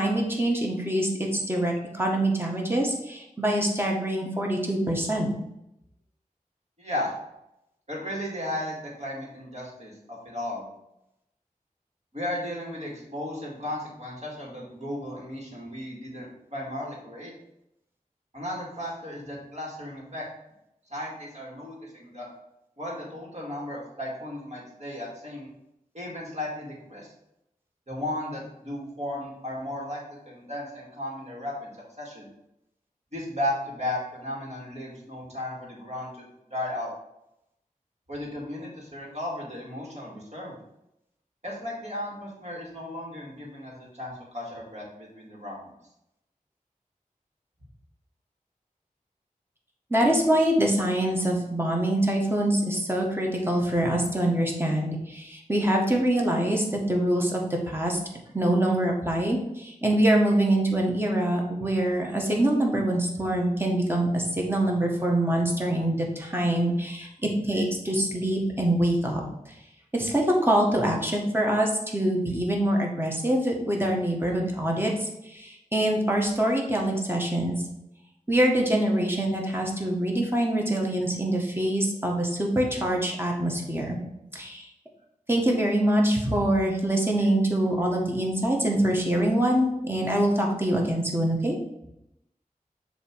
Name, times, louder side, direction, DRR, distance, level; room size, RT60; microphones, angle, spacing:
voice 1, 0.0-5.3 49.9-58.0 58.3-69.2 69.5-69.6 69.9-77.6 78.3-84.0 84.3-84.7 85.3-91.5, right 1 dB, 15° right, -1 dB, 1.4 m, -25 dB
voice 2, 6.8-7.2 7.9-10.7 12.1-17.3 18.3-20.3 20.9-22.3 22.8-25.5 25.9-27.1 27.9-31.7 32.0-32.3 33.1-36.9 38.1-40.6 41.4-45.7, left 1 dB, 50° right, -3 dB, 2.1 m, -35 dB
6.7 x 3.0 x 4.6 m, 0.84 s
wide cardioid pair, 50°, 15 cm